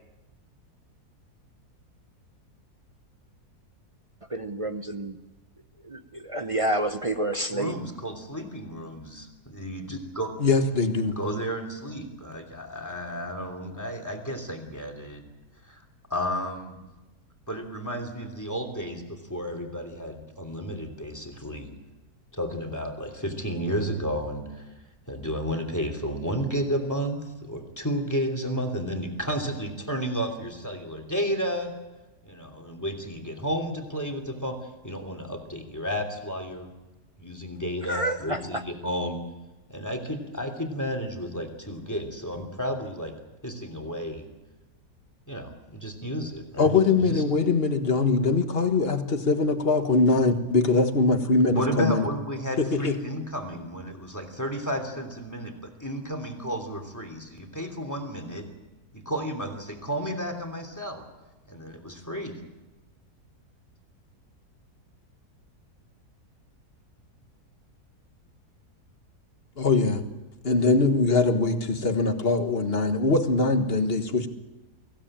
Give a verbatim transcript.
I've been in rooms and and the hours and people are asleep. Rooms called sleeping rooms. You just go. Yes, they do. Go there and sleep. Like I, I don't. I, I guess I get it. Um, but it reminds me of the old days before everybody had unlimited, basically. Talking about like fifteen years ago, and uh, do I want to pay for one gig a month or two gigs a month? And then you're constantly turning off your cellular data, you know, and wait till you get home to play with the phone. You don't want to update your apps while you're using data. Wait till you get home. And I could I could manage with like two gigs, so I'm probably like pissing away. You know, just use it. Right? Oh, wait a minute, wait a minute, Johnny. Let me call you after seven o'clock or nine, because that's when my free minutes come in. What about when we had free incoming, when it was like thirty-five cents a minute, but incoming calls were free? So you pay for one minute, you call your mother and say, call me back on my cell, and then it was free. Oh, yeah. And then we had to wait till seven o'clock or nine. It wasn't nine, then they switched.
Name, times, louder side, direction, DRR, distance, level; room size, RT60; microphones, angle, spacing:
voice 1, 4.3-5.2 6.3-7.7 37.9-38.6, right 1 dB, 30° right, 8 dB, 0.6 m, -28 dB
voice 2, 7.5-10.3 11.2-15.2 15.7-15.8 16.1-16.7 17.5-21.7 22.3-24.7 25.1-31.7 32.2-34.6 34.8-36.7 37.2-39.2 39.7-43.1 43.4-44.3 45.3-47.2 51.5-58.5 58.9-61.0 61.5-62.4, equal, 10° left, 5 dB, 3.0 m, -32 dB
voice 3, 10.4-11.1 46.6-52.1 52.6-53.0 69.6-70.0 70.4-74.3, left 3 dB, 40° left, 7 dB, 1.7 m, -22 dB
23.5 x 16.5 x 8.9 m, 1.1 s
omnidirectional pair, 1.7 m